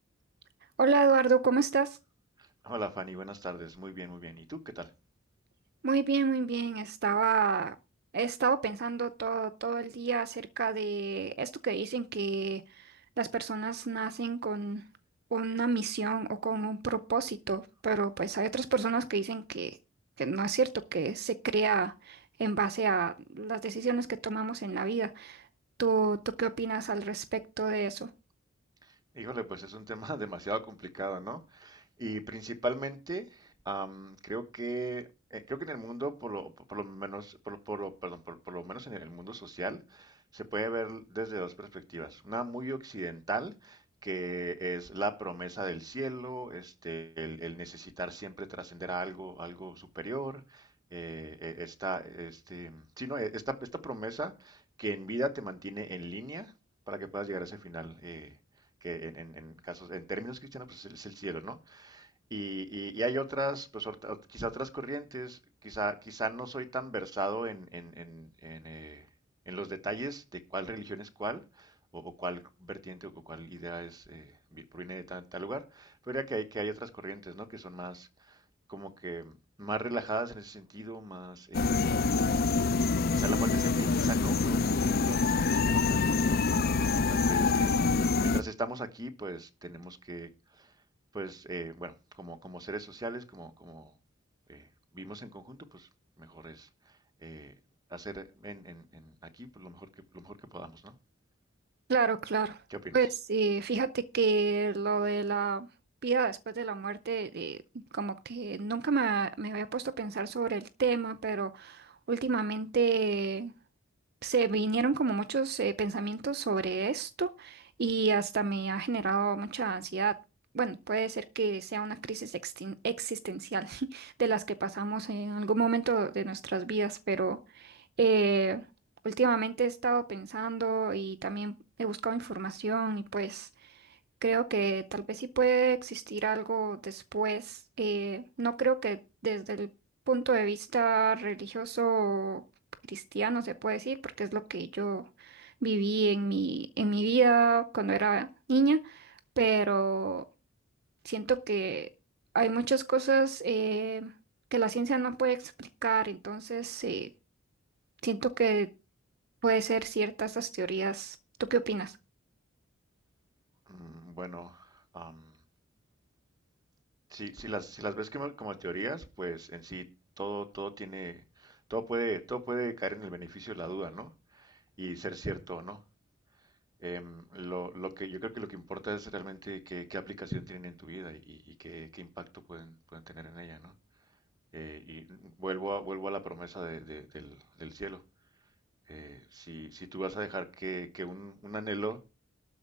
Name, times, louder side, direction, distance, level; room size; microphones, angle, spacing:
voice 1, 0.8-2.0 5.8-7.7 8.1-14.8 15.3-19.8 20.2-25.4 25.8-28.1 101.9-102.6 102.9-105.7 106.0-107.6 107.9-113.5 114.2-120.1 120.5-128.6 129.0-131.5 131.8-133.7 134.2-139.0 139.2-139.7 140.1-142.4 142.9-150.2 151.0-151.9 152.3-154.1 154.5-157.1 158.0-158.7 159.4-161.2 161.5-162.0, right 5 dB, 55° right, 0.6 m, -29 dB
voice 2, 2.4-4.9 28.8-56.5 56.9-58.4 58.8-69.1 69.5-78.4 78.7-81.9 82.3-82.6 83.1-90.7 91.1-93.9 94.5-94.7 94.9-95.9 96.2-97.5 97.9-99.9 100.1-100.9 102.7-103.0 163.7-165.4 167.1-169.9 170.2-175.8 176.8-183.7 184.5-188.0 188.9-192.1, right 2 dB, 20° right, 1.3 m, -38 dB
sound 1, 81.5-88.4, left 4 dB, 50° left, 0.5 m, -26 dB
12.5 x 4.4 x 8.4 m
head